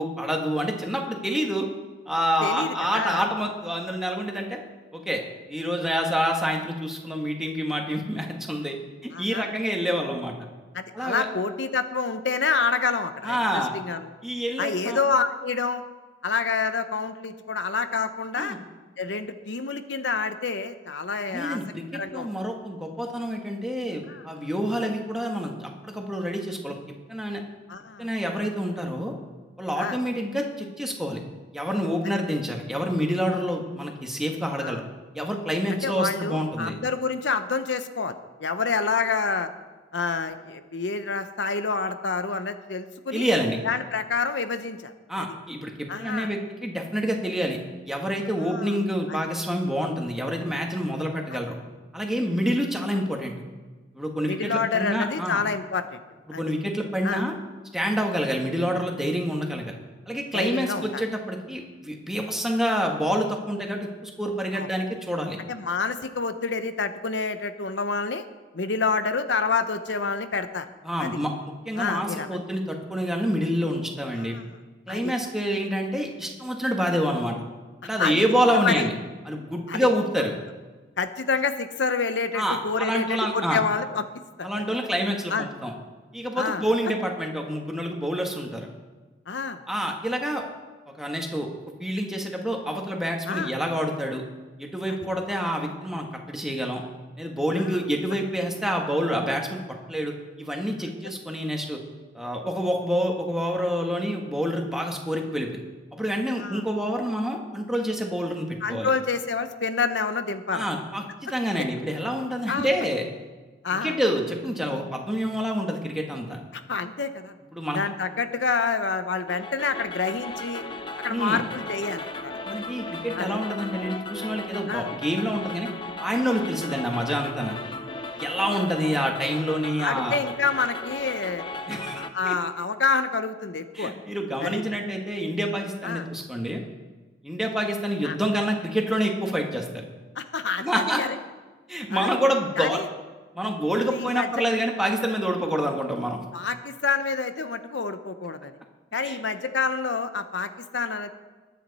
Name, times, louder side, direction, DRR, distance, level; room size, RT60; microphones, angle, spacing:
voice 1, 0.0-1.7 2.1-4.6 4.9-5.2 5.5-8.8 9.0-10.5 10.9-11.3 13.2-13.7 14.2-15.0 18.4-18.6 21.3-26.8 27.1-27.4 28.0-29.1 29.6-31.2 31.5-34.8 35.1-36.7 43.1-43.6 45.1-45.7 46.0-47.6 47.8-51.6 51.9-53.3 53.9-55.4 56.3-57.3 57.7-59.7 60.1-65.4 70.8-74.4 74.9-77.4 77.8-78.9 79.2-80.3 82.3-83.6 84.4-85.7 86.1-88.7 89.7-90.4 91.0-91.5 91.8-94.2 94.6-96.8 97.2-99.6 99.9-101.8 102.1-105.6 105.9-108.9 110.5-113.0 113.8-116.4 117.5-117.8 121.1-121.4 122.4-125.7 126.0-127.6 128.2-130.1 131.7-132.4 133.7-136.6 137.2-139.8 140.6-141.0 141.7-142.8 143.3-146.2 149.0-149.2, equal, 5° right, 1 dB, 1.6 m, -27 dB
voice 2, 2.4-3.2 9.1-9.5 10.7-14.1 14.6-15.8 16.2-18.6 19.0-21.6 21.9-22.3 24.1-24.2 27.7-28.1 29.8-30.0 32.0-32.2 34.6-34.8 35.8-38.1 38.4-39.5 39.9-43.3 43.6-45.3 45.9-46.3 48.4-48.7 49.1-49.2 51.3-51.4 54.2-56.0 56.3-56.4 57.0-57.2 60.3-61.0 64.5-64.7 65.5-68.3 68.5-70.7 71.0-71.1 71.8-72.4 74.1-74.5 74.9-75.1 78.0-78.2 78.5-78.9 79.7-79.9 81.0-84.1 84.4-84.6 85.3-85.5 86.4-86.7 89.3-89.6 93.3-93.5 94.9-95.0 97.6-97.8 106.4-106.6 108.6-110.7 112.5-112.7 113.6-114.0 114.7-114.9 116.5-117.3 117.7-120.7 121.0-122.3 123.2-123.4 124.7-124.9 129.7-131.4 132.0-133.9 134.4-134.6 135.8-136.1 138.0-138.2 140.2-141.1 141.9-142.1 142.6-142.9 143.9-144.3 146.3-148.5 148.9-151.1, left 5 dB, 85° left, 10 dB, 0.8 m, -28 dB
sound 1, 119.3-132.1, left 2 dB, 25° left, 0.6 m, -36 dB
21.0 x 9.3 x 4.2 m, 1.3 s
head